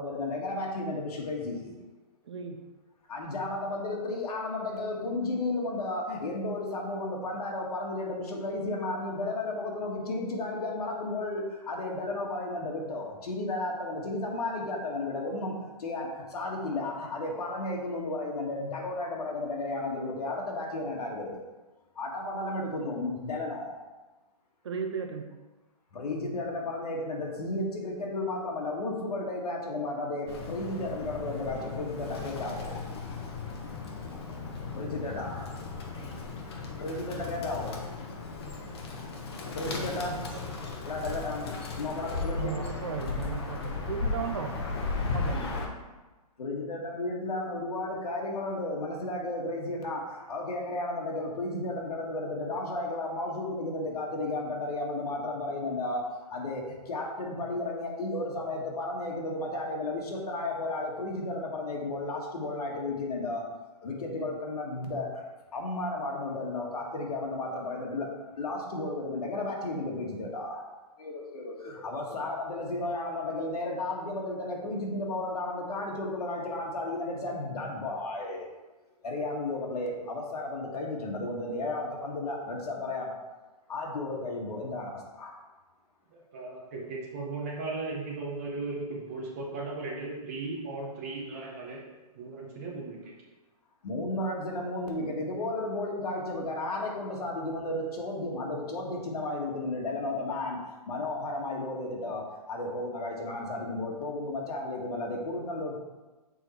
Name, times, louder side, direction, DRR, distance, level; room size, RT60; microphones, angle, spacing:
voice 1, 0.0-1.8 3.1-21.5 22.0-23.8 25.9-32.8 34.7-35.5 36.8-37.9 39.5-40.3 40.9-42.6 46.4-56.0 56.3-63.5 63.8-65.2 65.5-70.6 71.0-78.5 79.0-83.2 83.7-85.3 93.8-105.8, left 2 dB, 70° left, -1 dB, 1.9 m, -33 dB
voice 2, 2.3-2.6 24.6-25.3 40.1-40.3 42.4-44.5 45.1-45.5, right 6 dB, 45° right, 5 dB, 0.7 m, -35 dB
Bird, 30.3-45.7, left 4 dB, 40° left, 1.0 m, -36 dB
voice 3, 86.1-91.9 92.1-93.1, right 3 dB, 20° right, -2 dB, 1.1 m, -37 dB
6.8 x 4.5 x 4.4 m, 1.2 s
hypercardioid pair, 175°, 20 cm